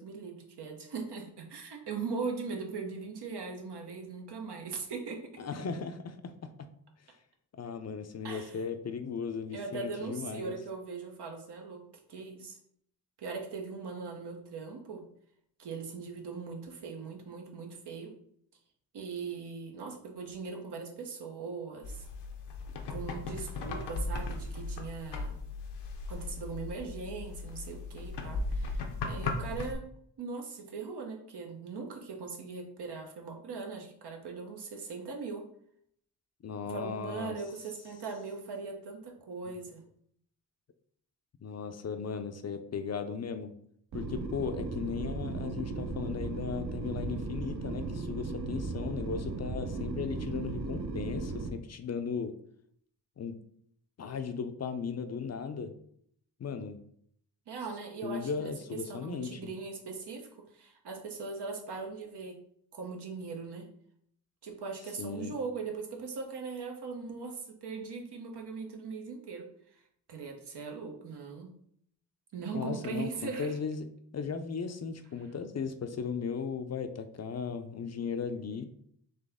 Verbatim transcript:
Me livre, credo. Eu morro de medo, eu perdi vinte reais uma vez, nunca mais. Ah, mano, esse negócio é perigoso, é Eu até viciante denuncio, a hora que demais. eu vejo, eu falo, você é louco, que que é isso? Pior é que teve um mano lá no meu trampo, que ele se endividou muito feio, muito, muito, muito feio. E, nossa, pegou dinheiro com várias pessoas, com desculpa, sabe, de que tinha acontecido alguma emergência, não sei o que e pá. Aí o cara, nossa, se ferrou, né? Porque nunca que ia conseguir recuperar, foi uma grana, acho que o cara perdeu uns sessenta mil. Eu falo, mano, eu com sessenta Nossa. mil faria tanta coisa. Nossa, mano, isso aí é pegado mesmo. Porque, pô, é que nem a, a gente tá falando aí da timeline infinita, né? Que suga sua atenção. O negócio tá sempre ali te dando recompensa, sempre te dando um pá de dopamina do nada. Mano, Real, né? E eu acho que suga, nessa suga questão sua do mente. tigrinho em específico, as pessoas elas param de ver como dinheiro, né? Tipo, acho que é só um jogo. Sim. Aí depois que a pessoa cai na real, fala, nossa, perdi aqui meu pagamento do mês inteiro. Credo, você é louco. Não, não Nossa, não, compensa. quantas vezes eu já vi assim, tipo, muitas vezes, parceiro meu vai tacar um dinheiro ali.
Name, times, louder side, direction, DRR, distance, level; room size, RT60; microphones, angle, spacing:
voice 1, 0.0-5.2 8.2-8.6 9.5-11.8 12.1-12.6 13.2-15.0 15.6-18.1 18.9-22.0 22.9-25.4 26.1-29.8 30.2-35.4 36.7-39.8 57.5-58.5 58.9-60.3 60.5-62.3 62.7-63.7 64.4-69.4 69.7-69.8 70.1-71.5 72.3-73.6, right 4 dB, 75° right, 2 dB, 1.0 m, -40 dB
voice 2, 5.4-6.7 7.6-10.6 36.4-37.4 39.5-39.6 41.4-43.5 43.9-52.3 53.2-53.4 54.0-55.7 56.4-56.8 58.0-59.4 65.0-65.3 72.5-73.9 74.1-78.6, left 6 dB, 40° left, 8 dB, 0.5 m, -36 dB
sound 1, 21.8-29.7, left 3 dB, 80° left, 0.7 m, -37 dB
sound 2, 43.9-51.5, right 3 dB, 45° right, 0.6 m, -36 dB
4.1 x 2.8 x 3.5 m, 0.67 s
cardioid pair, 70°, 40 cm